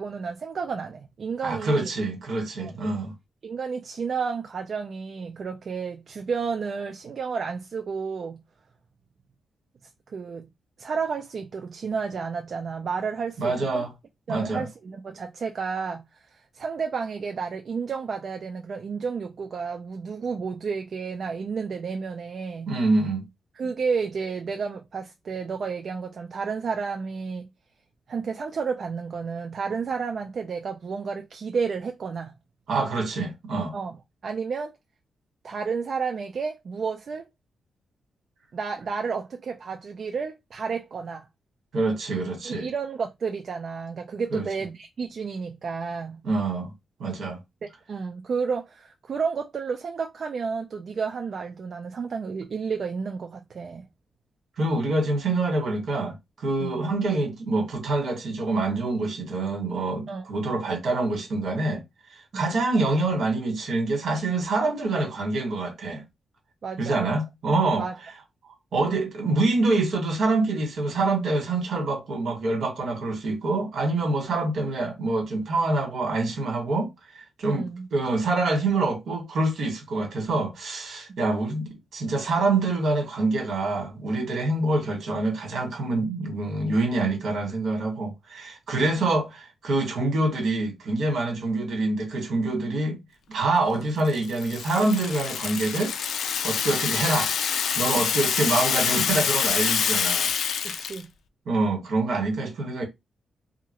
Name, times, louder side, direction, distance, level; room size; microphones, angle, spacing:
voice 1, 0.0-1.9 2.6-2.9 3.4-8.4 10.1-10.5 10.8-13.9 14.3-22.7 23.5-27.5 28.1-32.3 33.7-34.0 34.2-34.7 35.4-37.3 38.5-41.3 42.4-46.2 47.6-53.8 56.6-56.9 60.1-60.3 62.3-62.5 66.6-67.2 67.8-68.0 77.4-77.9 81.1-81.2 98.1-98.3 100.6-101.1, right 5 dB, 45° right, 0.4 m, -31 dB
voice 2, 1.4-3.1 13.4-13.9 14.3-14.6 22.7-23.2 32.7-33.7 41.7-42.7 44.3-44.5 46.2-46.7 47.0-47.4 54.6-61.8 62.3-66.0 66.8-67.9 68.7-76.9 77.1-93.0 93.3-95.9 96.4-97.3 97.8-100.3 100.6-100.9 101.5-102.8, right 2 dB, 60° right, 1.4 m, -26 dB
Rattle (instrument), 94.1-101.0, left 7 dB, 75° left, 0.4 m, -26 dB
2.8 x 2.5 x 2.9 m
wide cardioid pair, 140°, 0 cm